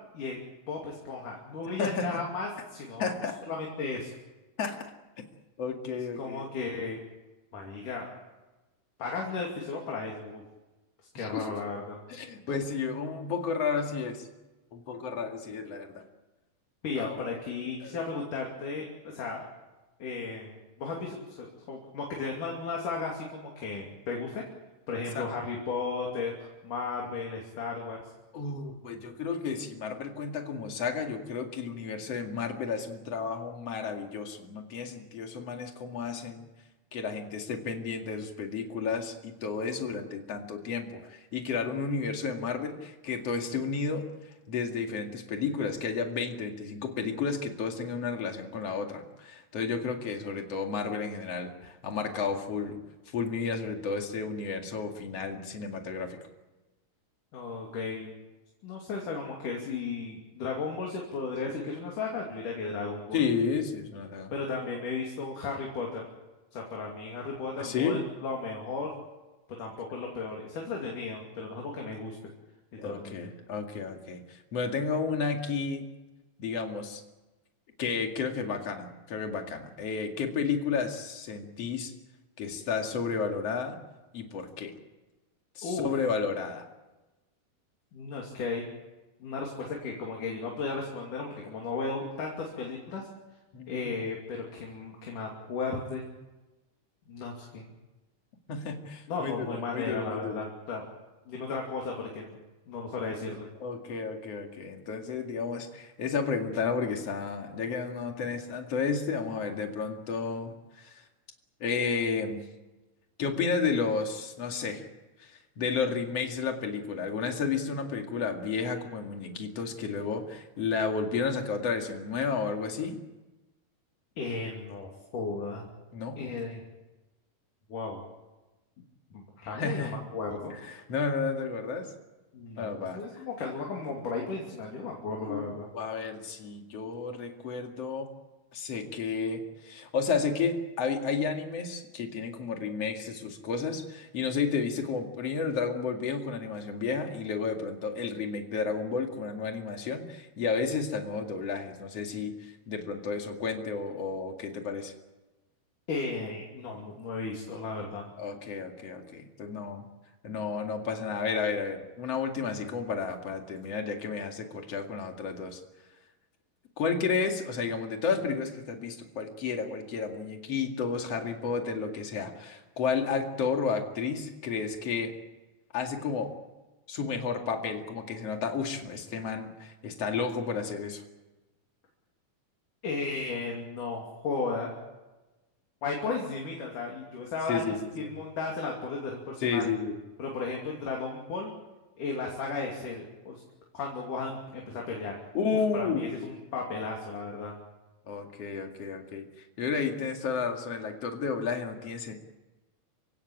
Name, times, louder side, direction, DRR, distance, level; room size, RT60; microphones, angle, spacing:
voice 1, 0.7-3.1 3.5-4.1 6.2-7.0 7.5-8.1 9.0-10.4 11.1-12.0 16.8-19.5 20.0-24.4 24.9-28.0 57.3-58.1 58.6-63.2 64.3-66.0 66.5-68.9 69.6-72.2 72.8-73.1 85.6-85.9 87.9-88.6 89.2-93.1 93.7-96.1 97.1-97.7 99.1-100.8 101.3-102.4 102.7-103.5 124.2-125.6 126.2-126.6 127.7-128.0 129.1-130.5 132.3-135.7 155.9-158.0 182.8-184.7 185.8-189.7 190.2-191.6 192.0-193.4 193.7-195.1 195.7-197.5, left 4 dB, 70° left, -1 dB, 4.3 m, -35 dB
voice 2, 1.6-2.2 3.0-3.4 4.6-4.9 5.6-6.5 11.1-11.6 12.1-14.3 14.7-16.0 17.0-17.2 17.8-18.0 25.1-25.3 28.3-36.5 36.9-52.8 53.1-56.2 63.1-64.3 67.6-68.0 72.8-75.8 76.4-77.0 77.8-81.9 82.4-83.8 84.1-84.7 85.6-86.7 93.5-93.9 98.5-100.4 103.6-111.0 111.6-112.4 113.2-114.8 115.2-123.0 125.9-126.2 129.5-130.0 130.5-131.9 132.6-133.3 135.3-138.1 138.5-154.9 158.2-159.8 160.2-165.6 166.8-175.1 175.7-176.3 176.9-181.0 187.5-188.1 189.4-190.0 195.3-196.4 198.0-202.2, left 5 dB, 50° left, 3 dB, 3.1 m, -32 dB
27.5 x 16.5 x 8.8 m, 1.1 s
omnidirectional pair, 3.8 m